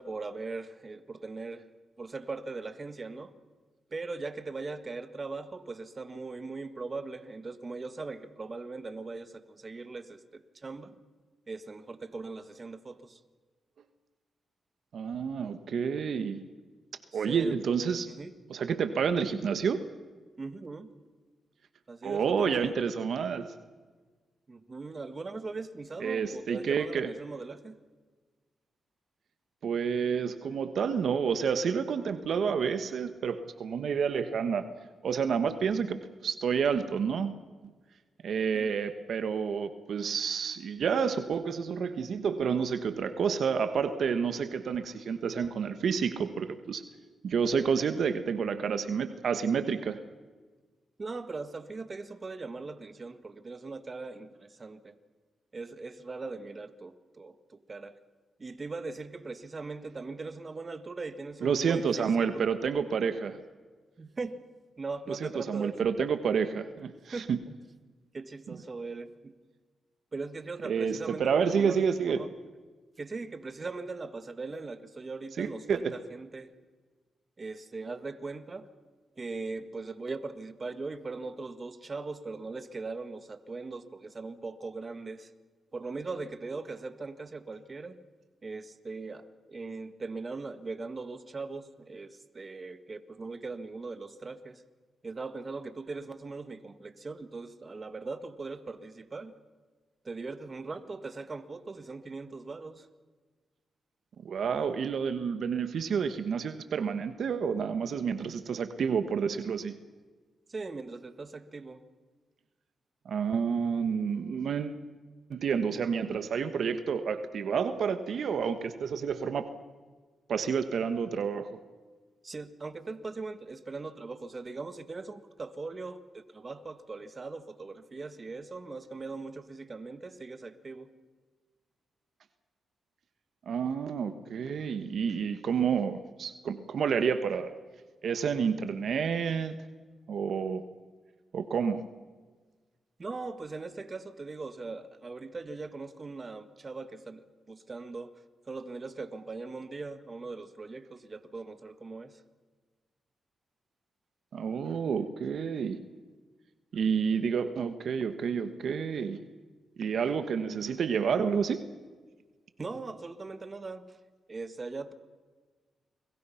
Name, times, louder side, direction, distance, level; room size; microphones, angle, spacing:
voice 1, 0.0-1.7 2.0-3.3 3.9-10.9 11.5-13.2 17.1-18.4 20.4-20.9 21.9-22.7 24.5-27.8 38.4-38.8 51.0-55.0 55.5-58.0 58.4-62.5 64.0-64.5 64.8-66.2 67.1-67.6 68.1-69.3 70.1-72.3 73.0-76.5 77.4-78.7 79.2-85.3 85.7-88.0 88.4-94.6 95.0-99.4 100.0-102.9 110.5-111.8 122.2-130.9 143.0-148.1 148.5-152.2 162.6-163.9 164.3-164.9, right 3 dB, 40° right, 1.7 m, -40 dB
voice 2, 14.9-16.4 17.1-18.1 18.5-19.8 22.0-23.5 26.0-27.1 29.6-34.7 35.0-37.3 38.2-46.8 47.2-50.0 61.4-63.4 65.1-67.4 70.6-72.2 75.4-75.9 104.2-109.8 113.0-114.8 115.3-119.5 120.3-121.5 133.5-137.5 138.0-139.5 140.1-140.6 141.3-141.8 154.3-155.8 156.7-159.2 159.8-161.6, right 6 dB, 70° right, 1.3 m, -29 dB
29.5 x 22.0 x 5.8 m
cardioid pair, 65°, 0 cm